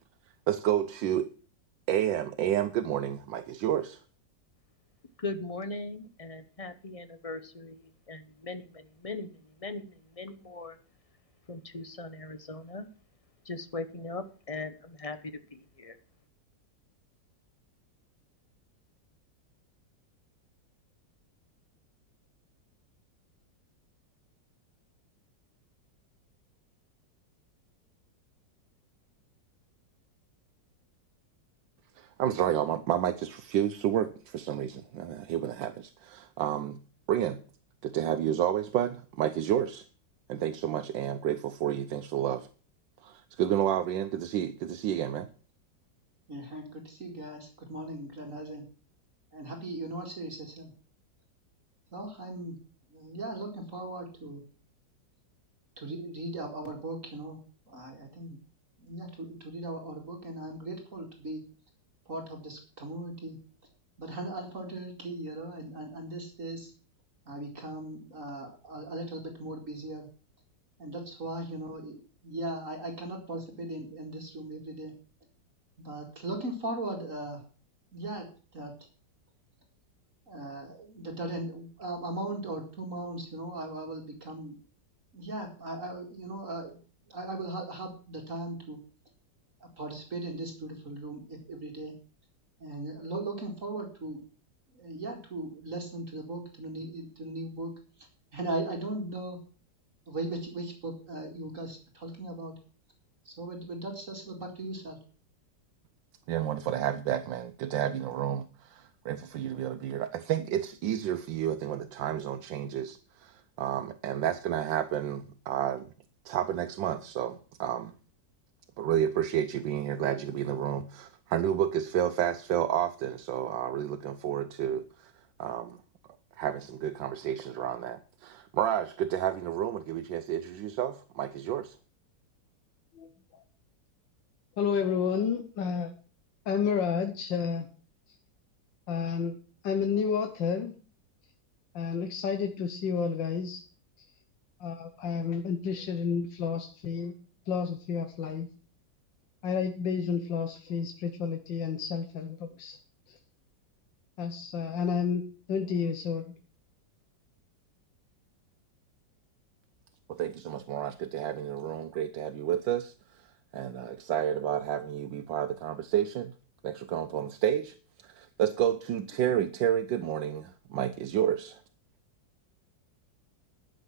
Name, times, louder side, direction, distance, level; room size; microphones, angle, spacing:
voice 1, 0.5-1.3 1.9-4.0 32.0-36.8 37.1-37.4 37.8-39.8 40.3-42.5 43.0-45.3 106.3-115.9 116.2-117.9 118.8-125.1 125.4-125.8 126.4-131.8 160.1-162.9 163.5-166.3 166.6-167.7 168.0-171.6, right 10 dB, 85° right, 1.4 m, -30 dB
voice 2, 5.2-10.8 11.5-12.9 13.4-16.0, left 3 dB, 30° left, 0.7 m, -39 dB
voice 3, 46.3-48.7 49.3-50.7 51.9-52.6 52.9-54.4 55.8-57.4 57.7-58.4 58.8-61.4 62.1-63.4 64.0-66.7 67.3-70.1 70.8-74.9 75.8-77.4 77.9-78.8 80.3-84.6 85.1-86.8 87.1-88.8 89.6-92.0 92.6-94.2 94.7-99.4 100.1-102.6 103.2-105.0, right 2 dB, 45° right, 2.5 m, -38 dB
voice 4, 134.6-135.9 136.5-137.7 138.9-139.4 139.6-140.7 141.8-143.6 144.6-147.1 147.5-148.5 149.4-152.8 153.1-153.2 154.2-155.2 155.5-156.3, left 6 dB, 85° left, 1.8 m, -30 dB
11.5 x 6.6 x 7.2 m
omnidirectional pair, 2.0 m